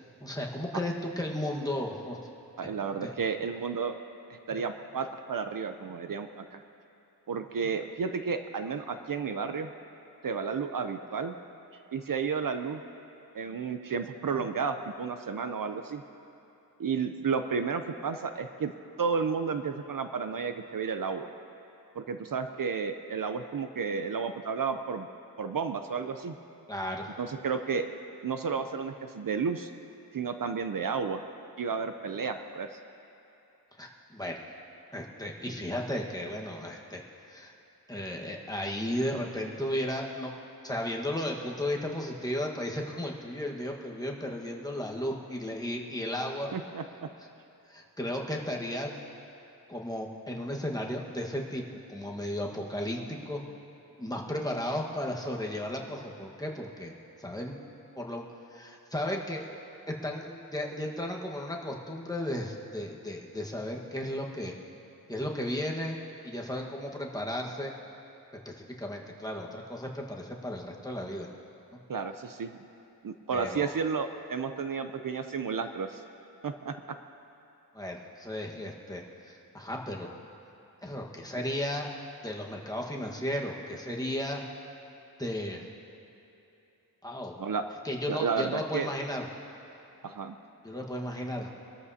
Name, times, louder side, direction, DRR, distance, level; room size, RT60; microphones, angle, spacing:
voice 1, 0.2-2.2 3.0-3.1 26.7-27.1 33.8-34.4 34.9-37.0 37.3-37.5 37.9-40.4 40.6-46.5 47.7-49.0 49.7-53.4 54.0-56.9 57.2-57.6 58.0-58.2 58.5-59.5 59.9-64.5 65.1-66.0 66.2-67.7 68.4-71.3 73.3-73.7 77.7-80.1 80.8-81.9 82.2-84.4 85.2-85.6 87.0-87.4 87.8-89.3 90.6-91.5, left 1 dB, 10° left, -2 dB, 1.4 m, -34 dB
voice 2, 2.6-4.0 4.3-6.6 7.3-9.7 10.2-11.3 11.9-12.8 13.3-16.0 16.8-18.7 19.0-21.3 21.9-25.1 25.4-26.4 27.2-27.9 28.2-29.7 30.1-31.2 31.6-32.7 46.5-46.8 71.9-72.5 73.0-76.0 76.4-76.7 87.4-87.6 88.1-88.9 90.0-90.4, right 5 dB, 60° right, 8 dB, 0.6 m, -32 dB
24.0 x 13.0 x 2.8 m, 2.9 s
wide cardioid pair, 120°, 38 cm